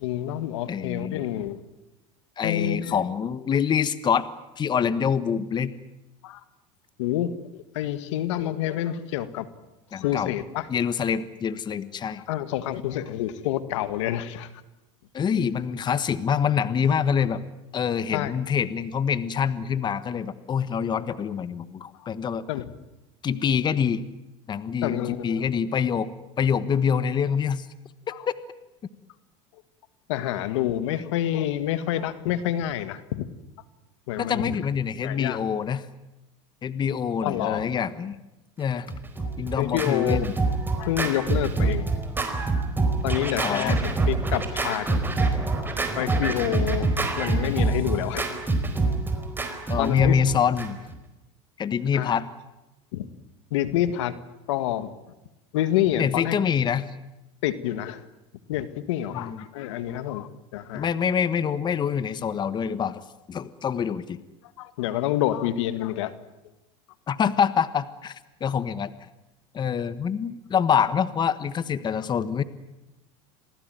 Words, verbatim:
Kingdom of เออ Heaven ไอของลิลลี่สกอตที่ออร์แลนโดบูมเล่นโอ้ไอ Kingdom of Heaven ที่เกี่ยวกับหนังครูเก่าเสดปะเยรูซาเล็มเยรูซาเล็มใช่อ่าสงครามครูเสดโอ้โหโคตรเก่าเลยนะเอ้ยมันคลาสสิกมากมันหนังดีมากก็เลยแบบเออเห็นใช่เพจหนึ่งเขาเมนชั่นขึ้นมาก็เลยแบบโอ้ยเราย้อนกลับไปดูใหม่ดีกว่าแบงก์ก็แบบแต่กี่ปีก็ดีหนังดีแต่มันกี่ปีก็ดีประโยคประโยคเบียวๆในเรื่องพี่ แต่หาดูไม่ค่อยไม่ค่อยดักไม่ค่อยง่ายนะเหมือนก็มัจะนไม่ผิดมันอยู่ใน หายาก เอช บี โอ นะ เอช บี โอ หรืออ๋อเหรออะไรสักอย่างเนี่ย Kingdom of เอช บี โอ Heaven เพิ่งยกเลิกไปเองตอนนี้เหลืออ๋อฟิกกับพาร์ทไป เอช บี โอ มันไม่มีอะไรให้ดูแล้วอะเอตออนมีอเมซอนกับดิสนีย์พัทดิสนีย์พัทก็ดิสนีย์อ่ะเน็ตตอฟินกแรก็กมีนะติดอยู่นะเน็ตฟิกมีเหรออืมเอออันนี้นะผมเดี๋ยวหาไม่ไม่ไม่ไม่รู้ไม่รู้อยู่ในโซนเราด้วยหรือเปล่าต้องต้องไปดูอีกที เดี๋ยวก็ต้องโดด วี พี เอ็น กันอีกแล้ว ก็คงอย่างนั้นเออมันลำบากเนอะว่าลิขสิทธิ์แต่ละโซนไม่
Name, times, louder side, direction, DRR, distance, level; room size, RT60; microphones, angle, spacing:
voice 1, 0.0-1.6 2.4-3.0 6.2-6.4 7.0-9.5 10.0-10.7 12.0-14.5 18.1-18.3 22.5-22.6 24.8-25.4 28.1-28.2 30.1-33.3 34.1-34.6 35.0-35.4 37.2-37.7 39.6-40.3 40.8-41.9 43.0-45.0 46.0-46.9 47.2-48.3 49.8-50.2 51.9-52.1 52.9-53.1 53.5-54.1 54.5-54.9 55.5-56.4 57.4-58.0 58.5-60.9 64.6-66.1, left 12 dB, 80° left, 13 dB, 1.9 m, -28 dB
voice 2, 0.7-1.3 2.4-4.2 4.6-5.7 9.9-10.3 10.7-12.2 15.1-17.4 17.7-22.4 23.2-24.0 24.5-26.1 26.4-27.6 34.2-35.8 36.6-38.2 38.6-38.9 39.4-40.3 43.4-43.7 49.7-50.8 51.6-52.2 55.9-56.8 59.1-59.4 60.7-63.0 63.3-64.2 67.1-68.1 68.4-68.9 69.5-72.4, left 7 dB, 30° left, 14 dB, 1.4 m, -25 dB
Scratching (performance technique), 38.9-51.0, right 3 dB, 15° right, 4.7 m, -26 dB
27.5 x 18.0 x 9.3 m, 0.99 s
supercardioid pair, 115°, 15 cm